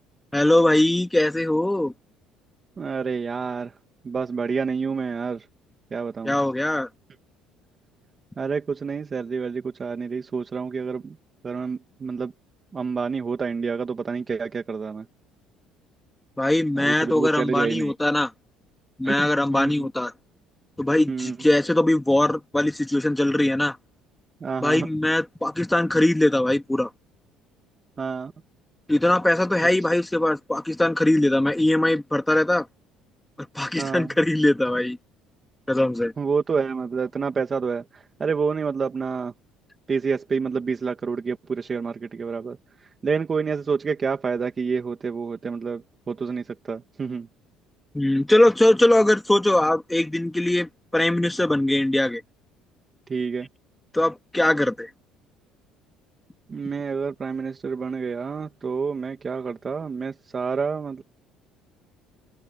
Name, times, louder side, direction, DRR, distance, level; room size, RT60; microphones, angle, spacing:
voice 1, 0.3-1.9 6.2-6.9 16.4-18.3 19.0-20.1 20.8-23.8 24.6-26.9 28.9-32.7 33.5-35.0 35.7-36.1 47.9-52.2 53.9-54.9, left 1 dB, 5° left, 1.9 m, -21 dB
voice 2, 2.8-3.7 4.0-5.5 5.9-6.4 8.4-11.2 11.4-12.3 12.7-15.1 16.7-17.9 19.0-19.9 21.1-21.4 24.4-24.9 28.0-28.3 33.8-34.1 36.2-39.3 39.9-47.3 53.1-53.5 56.5-61.0, right 5 dB, 25° right, 2.2 m, -28 dB
open air
cardioid pair, 125°, 0 cm